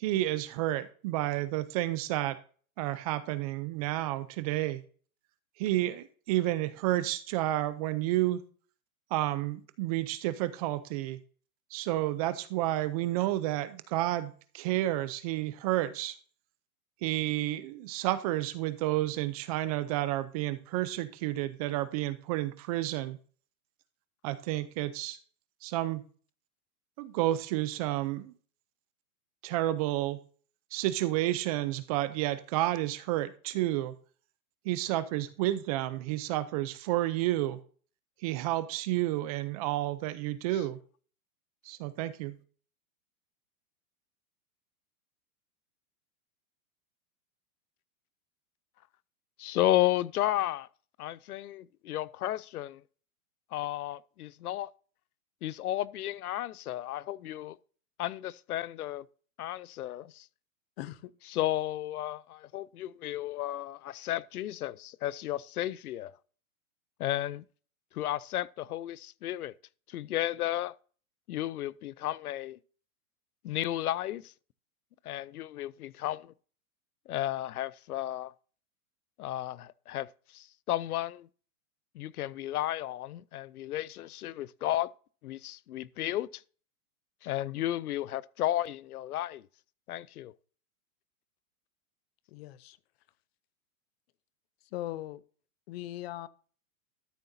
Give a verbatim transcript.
he is hurt by the things that are happening now, today. He even hurts uh, when you um, reach difficulty. So that's why we know that God cares. He hurts. He suffers with those in China that are being persecuted, that are being put in prison. I think it's some go through some terrible situations, but yet God is hurt too. He suffers with them. He suffers for you. He helps you in all that you do. So thank you. So, John, I think your question uh, is not is all being answered. I hope you understand the answers. So uh, I hope you will uh, accept Jesus as your Savior and to accept the Holy Spirit. Together, you will become a new life, and you will become uh, have uh, uh, have someone you can rely on, and relationship with God which we build, and you will have joy in your life. Thank you. Yes. So we are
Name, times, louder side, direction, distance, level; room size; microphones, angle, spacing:
voice 1, 0.0-2.4 2.8-4.8 5.6-8.4 9.1-11.2 11.7-16.2 17.0-23.2 24.2-25.2 25.6-26.0 27.0-28.3 29.4-30.2 30.7-33.9 34.6-37.6 38.2-40.8 41.6-42.4, right 15 dB, 25° right, 0.5 m, -30 dB
voice 2, 49.4-50.7 51.0-52.8 53.5-54.7 55.4-57.6 58.0-59.0 59.4-60.3 61.3-66.1 67.0-67.4 67.9-69.5 69.9-70.7 71.3-72.6 73.4-74.3 75.0-76.3 77.1-78.3 79.2-80.1 80.3-81.3 81.9-84.9 85.2-86.4 87.2-89.5 89.9-90.3, left 14 dB, 90° left, 0.6 m, -33 dB
voice 3, 60.8-61.1 92.3-92.8 94.7-95.2 95.7-96.3, left 15 dB, 45° left, 0.7 m, -39 dB
12.5 x 6.9 x 2.7 m
hypercardioid pair, 145°, 43 cm